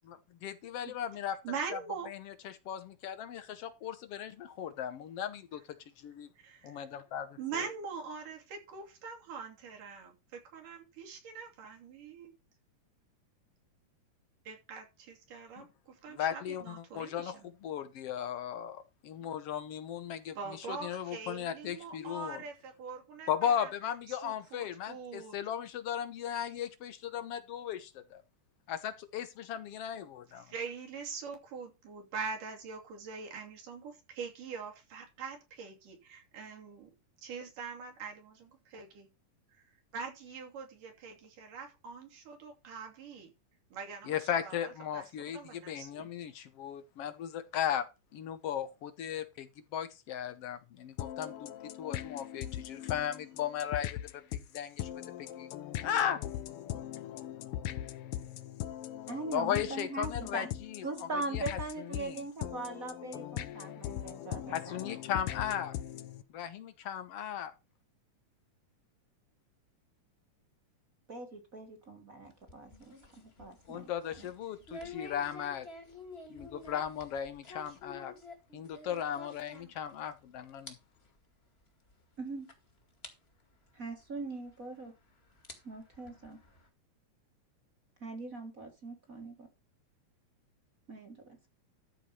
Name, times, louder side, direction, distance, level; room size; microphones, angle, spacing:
voice 1, 0.1-1.3 1.7-1.8 2.1-5.6 6.0-6.3 6.6-7.3 7.5-7.6 15.6-15.7 16.1-20.4 20.7-22.4 23.3-28.2 28.7-30.5 44.1-47.8 48.1-51.5 51.8-54.2 54.5-55.0 55.4-55.5 55.8-56.2 59.3-60.8 61.3-61.4 61.8-62.2 64.5-65.7 66.3-67.5 73.7-75.7 76.3-78.1 78.5-80.7, left 9 dB, 65° left, 1.6 m, -36 dB
voice 2, 1.4-2.1 6.3-6.9 7.4-12.4 14.5-17.5 20.4-23.7 24.1-25.4 30.3-36.9 37.2-39.1 39.5-43.3 43.7-46.1, right 5 dB, 85° right, 4.4 m, -43 dB
sound 1, 51.0-66.2, left 12 dB, 85° left, 1.2 m, -40 dB
voice 3, 59.1-60.5 60.8-64.9 71.1-73.9 74.2-74.3 82.2-82.5 83.7-84.9 85.6-86.4 88.0-89.5 90.9-91.5, right 3 dB, 35° right, 1.5 m, -41 dB
sound 2, 72.2-80.2 80.4-80.7 81.0-81.2 81.9-82.0 82.5-82.6 83.0-83.1 84.5-84.6 85.3-86.7, left 3 dB, 25° left, 1.8 m, -50 dB
13.0 x 4.8 x 5.6 m
omnidirectional pair, 3.6 m